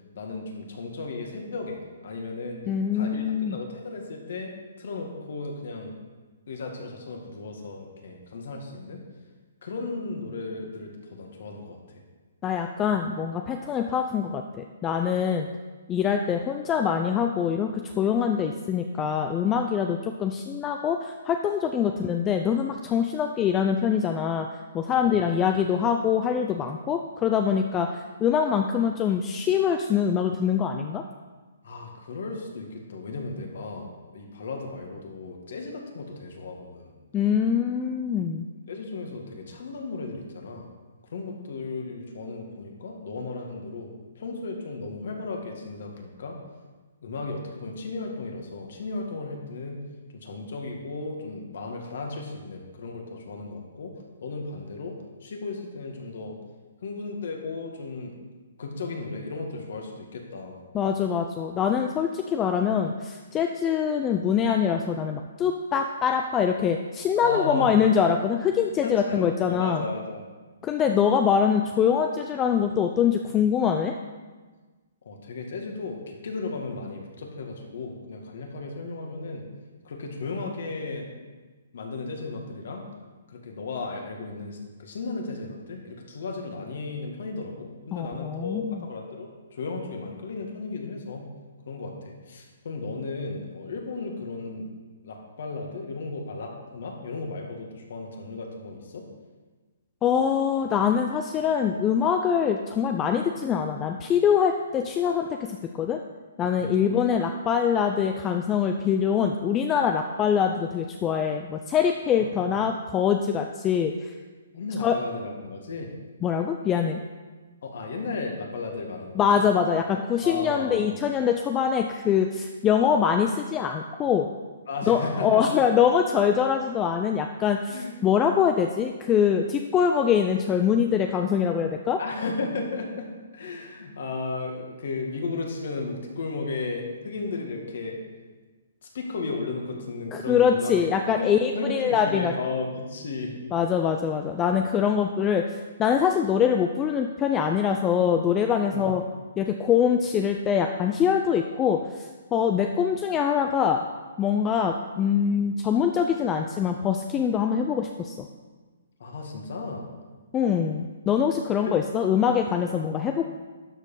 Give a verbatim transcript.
나는 좀 정적이게 새벽에 아니면은 다 일 다 음, 끝나고 퇴근했을 때 틀어놓고 그냥 의자 뒤로 젖혀놓고 누워서 이렇게 감상할 수 있는 그런 노래들을 더 난 좋아하는 것 같아. 나 약간 뭔가 패턴을 파악한 것 같아. 나는 일할 때 혼자 많이 하고 이렇게 조용한 데 있으니까 음악이라도 조금 신나고 활동적인 거 듣는데 너는 막 정신없게 일하는 편이잖아. 뭐 사람들이랑 이야기도 하고 할 일도 많고 그러다 보니까 음악만큼은 좀 쉼을 주는 음악을 듣는 거 아닌가? 아, 그럴 수도 있겠다. 왜냐면 내가 이 발라드 말고도 재즈 같은 것도 되게 좋아하거든. 음. 재즈 중에서 되게 차분한 노래들 있잖아. 그런 것들을 좋아하는 거 보니까 너가 말하는 대로 평소에 좀 너무 활발하게 지내다 보니까 음악이 어떻게 보면 취미 활동이라서 취미 활동을 할 때는 좀 정적이고 좀 마음을 가라앉힐 수 있는 그런 걸 더 좋아하는 것 같고 너는 반대로 쉬고 있을 때는 좀 더 흥분되고 좀 극적인 노래 이런 것들 좋아할 수도 있겠다. 맞아, 맞아. 나는 솔직히 말하면 재즈는 문외한이라서 나는 막 뚜빠 빠라빠 이렇게 신나는 것만 있는 아, 줄 알았거든. 흑인 재즈 같은 거 그렇지. 맞아, 있잖아. 맞아. 근데 너가 말하는 조용한 재즈라는 것도 어떤지 궁금하네? 어, 되게 재즈도 깊게 들어가면 많이 복잡해가지고 그냥 간략하게 설명하면은 그렇게 조용하게 만드는 재즈 음악들이랑 그렇게 너가 알- 알고 있는 스- 그 신나는 재즈 음악들 이렇게 두 가지로 나뉘는 편이더라고. 근데 나는 더 어. 아까 말한 대로 조용한 쪽에 많이 끌리는 편이기도 해서 그런 것 같아. 그럼 너는 어, 일본 그런 락 발라드 이런 거, 아, 락 음악 이런 거 말고도 또 좋아하는 장르 같은 거 있어? 어, 나는 사실은 음악을 정말 많이 듣지는 않아. 난 필요할 때 취사 선택해서 듣거든? 나는 일본의 락 발라드의 감성을 빌려온 우리나라 락 발라드도 되게 좋아해. 뭐, 체리 필터나 버즈 같이. 옛날 락 저, 발라드 말하는 거지? 뭐라고? 미안해. 어, 아, 옛날 락 발라드 말하는 거지? 맞아, 맞아. 약간 구십 년대, 아, 이천 년대 초반에 그 영어 많이 쓰지 않고, 너, 맞아. 어, 너무 절절하지도 않은 약간 뭐라고 해야 되지? 그 뒷골목에 있는 젊은이들의 감성이라고 해야 될까? 아, 그 미국으로 치면은 뒷골목에 흑인들이 이렇게 스피커 위에 올려놓고 듣는 그런 그렇지. 음악의 약간 그 에이브릴 라빈 한국식의 같 어, 그치. 맞아, 맞아, 맞아. 나는 그런 것들을, 나는 사실 노래를 못 부르는 편이 아니라서 음. 노래방에서 이렇게 고음 지를 때 약간 희열도 있고, 어, 내 꿈 중에 하나가 뭔가, 음, 전문적이진 않지만 버스킹도 한번 해보고 싶었어. 아, 진짜? 응. 너는 혹시 그런 거 있어? 음악에 관해서 뭔가 해보고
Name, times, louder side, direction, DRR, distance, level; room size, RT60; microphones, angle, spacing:
voice 1, 0.1-2.6 2.9-6.0 6.5-9.0 9.6-12.0 25.0-25.3 31.6-36.9 38.7-40.7 41.1-46.4 47.0-49.8 50.1-53.9 54.2-55.0 55.2-56.4 56.8-58.2 58.6-60.6 67.2-67.7 68.6-70.3 75.1-79.4 79.8-81.1 81.7-82.8 83.3-91.2 91.7-94.7 95.0-99.0 106.6-106.7 112.2-112.6 114.5-115.9 117.6-119.5 120.2-121.0 124.7-125.6 127.7-127.9 132.0-133.1 133.3-138.0 138.8-143.4 148.7-148.9 159.0-159.8 161.7-161.8, left 3 dB, 65° left, 2 dB, 1.9 m, -35 dB
voice 2, 2.7-3.6 12.4-15.5 15.9-24.5 24.7-31.0 37.1-38.5 60.7-69.8 70.6-73.9 87.9-88.8 100.0-106.0 106.4-114.1 114.8-114.9 116.2-117.0 119.2-124.3 124.9-132.0 140.1-142.3 143.5-149.0 149.4-153.8 154.2-158.3 160.3-163.3, left 7 dB, 20° left, 5 dB, 0.5 m, -24 dB
11.5 x 5.1 x 5.6 m, 1.3 s
hypercardioid pair, 145°, 0 cm